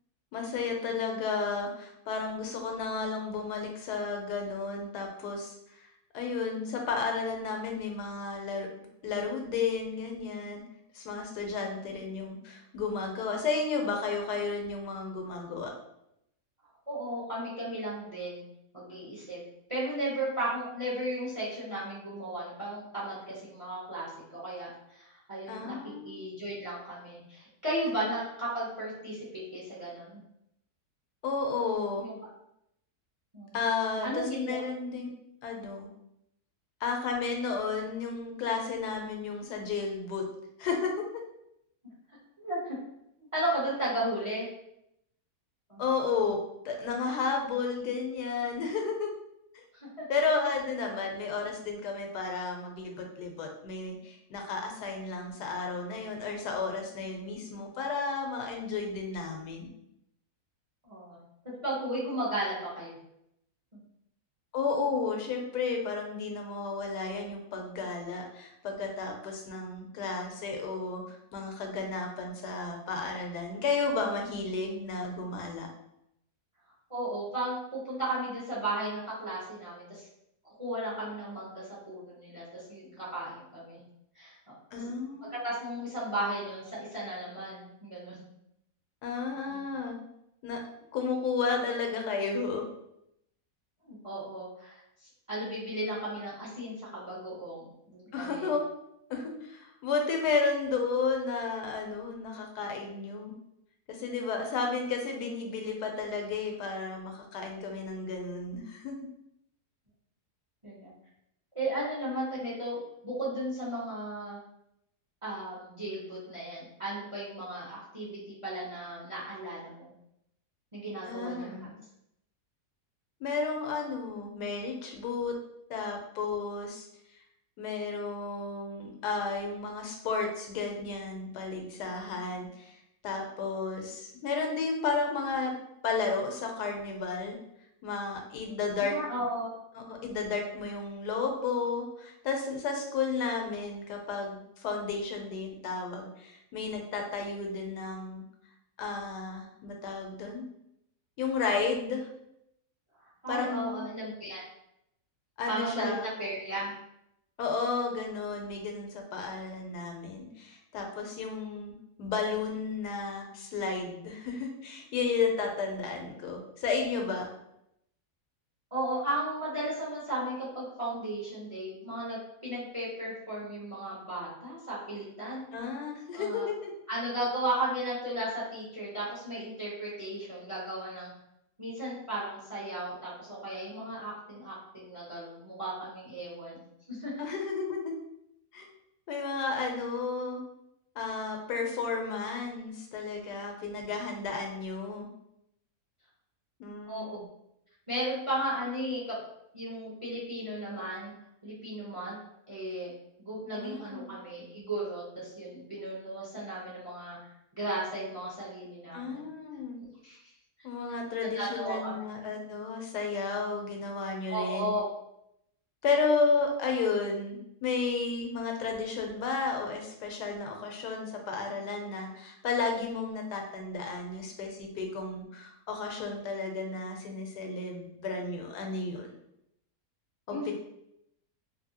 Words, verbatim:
Masaya talaga, parang gusto ko na nga lang bumalik sa gano'n. Tapos ayun, sa paaralan namin may mga lar laro din, ganyan. Ta's mga estudyante rin yung gumagawa. Sa inyo ba, kayo-kayo rin yung mga gumagawa? Oo, kami-kami lang din mag-iisip. Pero never pa akong never yung section namin gumawa nun, parang tamad kasing mga kaklase ko kaya ayun, Ah. nakiki-join lang kami. Kayo ba nakapag-participate kayo sa gano'n? Oo. Yung ka hmm, Ah, anong ta's ginawa meron ding ano, ah, kami noon yung klase namin yung sa jailboot. Ano ka dun, tagahuli? Oo, ta nanghahabol, ganyan. Pero ano naman, may oras din kami para maglibot-libot. May naka-assign lang sa araw na yun or sa oras na yun mismo para ma-enjoy din namin. Oo, ta's pag-uwi gumagala ba kayo? Oo, siyempre parang 'di na mawawala 'yan, yung paggala pagkatapos ng klase o mga kaganapan sa paaralan. Kayo ba mahilig na gumala? Oo, 'pag pupunta kami dun sa bahay ng kaklase namin ta's kukuha lang kami ng mangga sa puno nila ta's yun kakain kami. O ta's Ah. pagkatapos nung isang bahay nun sa isa na naman, gano'n. Ah, na kumukuha talaga kayo? Oo, s ano bibili lang kami ng asin saka bagoong, dun kami ano Buti meron doon na ano, nakakain niyo. Kasi 'di ba sa'min kasi binibili pa talaga, eh, para makakain kami ng gano'n. yun nga. Eh, ano naman tawag nito, bukod dun sa mga, um, jailboot na 'yan, ano pa yung mga activity pala na naalala mo na ginagawa niyong Ah. hobbies? Merong ano, marriage boot, tapos merong, ah, yung mga sports ganyan, paligsahan. Tapos meron din yung parang mga palaro sa carnival, ma ida-dart Ah, oo. oo, ida-dart mo yung lobo. Tas sa school namin kapag foundation day yung tawag, may nagtatayo din ng, ah, ano ba tawag dun? Yung ride, Ay, oo, parang alam ko 'yan. ano Parang maliit siya. na perya. Oo, gano'n. May gano'n sa paaralan namin. Tapos yung balloon na slide, 'yun yung natatandaan ko. Sa inyo ba? Oo, ang madalas naman sa'min kapag foundation day, mga nag pinagpe-perform yung mga bata sa pilitan. Ah. Mga ano, gagawa kami ng tula sa teacher tapos may interpretation, gagawa ng minsan parang sayaw tapos o kaya yung mga acting-acting na gano'n, mukha kaming ewan. May mga ano, ah, performance talaga, pinaghahandaan niyo? Oo. Hmm. Meron pa nga ano, eh, kap yung Pilipino naman, Filipino month, eh, gu naging ano Ah. kami, igorot ta's yun pinunuhusan namin ng mga grasa yung mga sarili namin. Ah, mga Nagtatawa tradisyonal kami. na ano, sayaw ginawa niyo rin? Oo. Pero ayun, may mga tradisyon ba o espesyal na okasyon sa paaralan na palagi mong natatandaan, yung espesipikong okasyon talaga na sineselebra niyo, ano yun? O Hmm. pi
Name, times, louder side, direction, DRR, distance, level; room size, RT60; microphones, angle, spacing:
voice 1, 0.3-5.8 6.1-8.7 9.0-10.6 10.9-15.7 25.5-26.2 31.2-32.1 33.5-35.1 35.4-35.9 36.8-40.2 40.6-40.9 45.8-46.4 46.6-49.1 49.5-49.6 50.1-59.7 64.5-75.7 84.7-85.3 89.0-90.0 90.4-90.6 90.9-92.7 98.1-98.6 99.1-103.3 103.9-109.0 121.0-121.7 123.2-125.3 125.7-126.9 127.6-132.7 133.0-135.5 135.8-137.4 137.8-138.9 139.7-148.2 148.8-150.4 151.2-152.1 153.3-153.8 155.4-156.1 157.4-167.3 175.5-176.7 187.2-188.0 188.5-188.7 189.1-190.4 191.0-195.1 196.6-197.3 203.5-204.1 208.9-209.8 210.6-214.7 215.8-229.1 230.3-230.5, left 4 dB, 90° left, 3 dB, 1.2 m, -33 dB
voice 2, 16.9-18.4 18.7-19.4 19.7-25.7 26.0-30.2 32.0-32.1 33.3-33.6 34.0-34.5 42.4-42.8 43.2-44.5 45.7-45.8 49.7-50.1 60.8-61.2 61.6-63.0 63.7-63.8 76.9-80.1 80.5-83.8 84.1-84.5 85.3-88.3 89.5-89.6 93.8-98.5 110.6-110.9 111.5-114.4 115.2-119.9 120.7-121.6 133.4-133.5 138.7-139.5 153.2-154.5 155.5-156.7 167.0-167.1 168.7-175.5 176.1-176.5 176.9-181.1 181.6-186.6 186.9-187.2 196.9-197.2 197.9-199.2 199.5-201.1 201.4-202.2 202.5-202.9 203.2-207.2 207.5-209.2 209.8-210.2 211.2-212.0 214.3-214.9 230.3-230.5, right 1 dB, 30° right, -7 dB, 0.6 m, -35 dB
2.7 x 2.6 x 2.7 m, 0.79 s
omnidirectional pair, 1.7 m